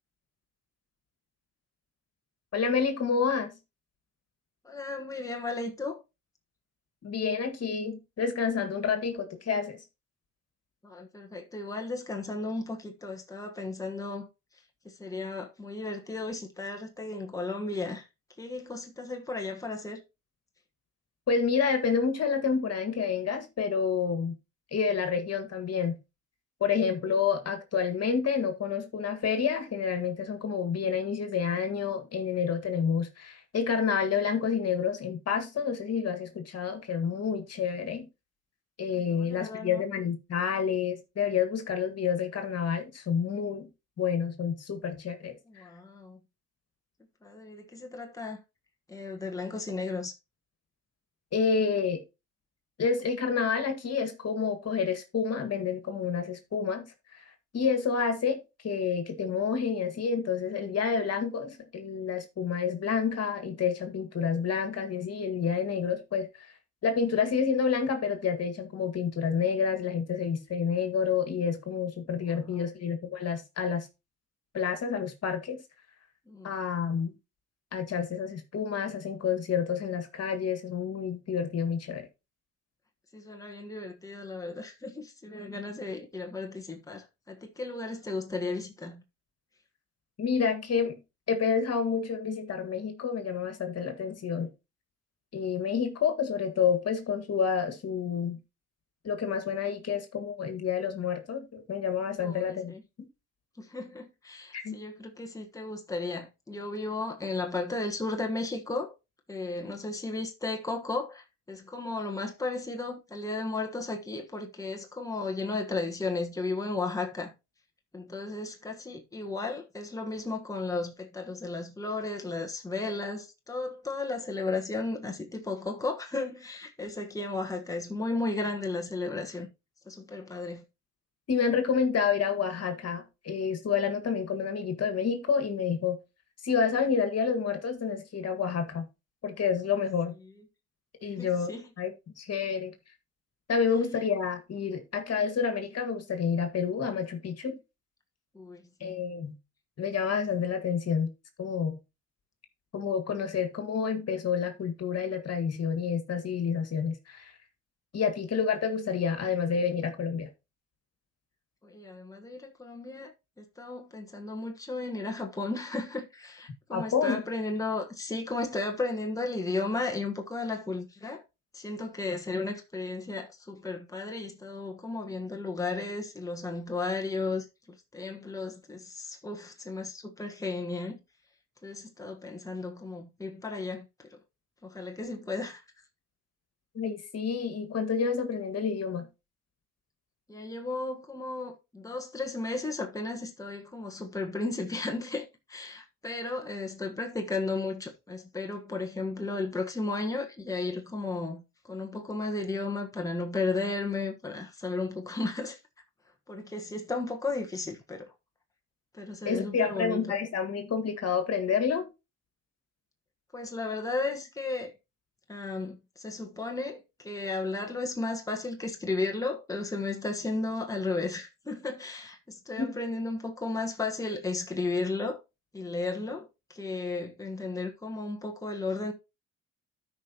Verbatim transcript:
Hola Meli, ¿cómo vas? Hola, muy bien, vale. ¿Y tú? Bien, aquí descansando un ratico, ¿tú qué haces? Ay, perfecto. Igual descansando un poquito. Estaba pensando que sería muy divertido visitarte en Colombia. ¿Qué cositas hay por allá para hacer? Pues mira, depende mucho de la temporada en que vengas, pero y de la región también. Por ejemplo, actualmente no conozco una feria, generalmente son como bien a inicios de año. En enero tenemos el Carnaval de Blancos y Negros en Pasto, no sé si lo has escuchado, que es muy chévere. No, Eh, la las verdad ferias de no. Manizales, deberías buscar los videos del carnaval, son muy buenos, son súper chéveres. Wow, qué padre. ¿De qué se trata? Eh, de blancos y negros. Eh, es- el carnaval aquí es como coger espuma, venden como unas espumas y eso hace que, que te mojen y así. Entonces el día de blancos el- la espuma es blanca y te echan pinturas blancas y así. El día de negros pues la pintura sigue siendo blanca pero ya te echan como pinturas negras, la gente se viste de negro y es como súper divertido Wow. salir como a las, a las plazas, a los parques a, a echarse esas espumas, hacen conciertos en las calles, es muy divertido, muy chévere. Sí, suena bien divertido, la verdad. Sí, me dan ganas de ir a participar. ¿A ti qué lugares te gustaría visitar? Mira que he pensado mucho en visitar México, me llama bastante la atención. Y México, sobre todo pues con su, a- su, lo que más suena ahí que es como el Día de los Muertos, me llama bastante la Uy, atención. sí. Sí, yo creo que sí te gustaría. Yo vivo en la parte del sur de México. Eh, no sé si viste Coco. Es como lo más parecido al Día de Muertos aquí porque es como lleno de tradiciones. Yo vivo en Oaxaca. Entonces casi igual. Es lo mismo con los pétalos de las flores, las velas, todo, toda la celebración así tipo Coco. Es aquí en Oaxaca. Es muy, muy grande la celebración. Está súper padre. Sí me han recomendado ir a Oaxaca. Eh, estuve hablando también con un amiguito de México y me dijo, si vas a venir al Día de los Muertos, tenés que ir a Oaxaca, porque es lo mejor. Sí, Y yo, sí. ay, qué chévere. También me gustaría ir, acá de Sudamérica, me gustaría ir a Perú, a Machu Picchu. Uy, sí. Eh, Me llama bastante la atención. Es como, como conocer cómo empezó la cultura y la tradición y estas civilizaciones. ¿Y a ti qué lugar te gustaría, además de venir a Colombia? Oye, además de ir a Colombia, he estado pensando mucho en ir a Japón. Como estoy Japón. aprendiendo, sí, como estoy aprendiendo el idioma y un poco de la cultura, siento que sería una experiencia súper padre y he estado como viendo lugares y los santuarios, los templos, es, uf, se me hace súper genial. Entonces he estado pensando como ir para allá, pero ojalá que sí pueda. Ay, sí. ¿Y cuánto llevas aprendiendo el idioma? Ya llevo como dos, tres meses, apenas estoy como súper principiante, pero eh, estoy practicando mucho. Espero, por ejemplo, el próximo año ya ir como con un poco más de idioma para no perderme, para saber un poco más, porque sí está un poco difícil, pero, pero se ve Eso te iba súper a bonito. preguntar, ¿está muy complicado aprenderlo? Pues la verdad es que am, se supone que hablarlo es más fácil que escribirlo, pero se me está haciendo al revés. Estoy aprendiendo un poco más fácil escribirlo y leerlo que entender como un poco el orden.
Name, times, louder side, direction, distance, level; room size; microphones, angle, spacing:
voice 1, 2.5-3.5 7.0-9.8 21.3-24.3 24.7-26.0 26.6-38.1 38.8-43.7 44.0-45.3 51.3-52.0 52.8-56.9 57.1-57.2 57.5-58.4 58.6-66.5 66.8-73.9 74.5-75.6 76.4-77.1 77.7-82.1 90.2-91.0 91.3-94.5 95.3-98.4 99.0-102.7 104.5-104.8 131.3-136.0 136.4-138.8 139.2-140.1 141.0-141.5 141.8-142.7 143.5-147.6 148.8-149.3 149.8-151.1 151.4-151.8 152.7-157.3 157.9-160.3 166.7-167.2 186.8-189.1 209.3-211.8 222.6-222.7, left 6 dB, 55° left, 1.8 m, -29 dB
voice 2, 4.6-6.0 10.8-14.3 14.8-18.1 18.4-20.0 39.0-39.8 45.5-46.2 47.2-48.4 48.9-50.2 72.3-72.7 76.3-76.5 83.1-89.0 102.2-102.8 103.6-108.9 109.3-117.3 117.9-129.5 129.9-130.6 141.1-141.7 148.3-149.0 161.6-163.1 163.4-171.2 171.5-177.5 177.9-181.0 181.6-183.8 184.1-184.2 184.6-185.6 190.3-205.6 206.3-208.1 208.9-210.0 213.3-214.7 215.3-225.2 225.5-228.9, left 3 dB, 10° left, 1.3 m, -34 dB
13.0 x 5.2 x 2.9 m
cardioid pair, 90°, 30 cm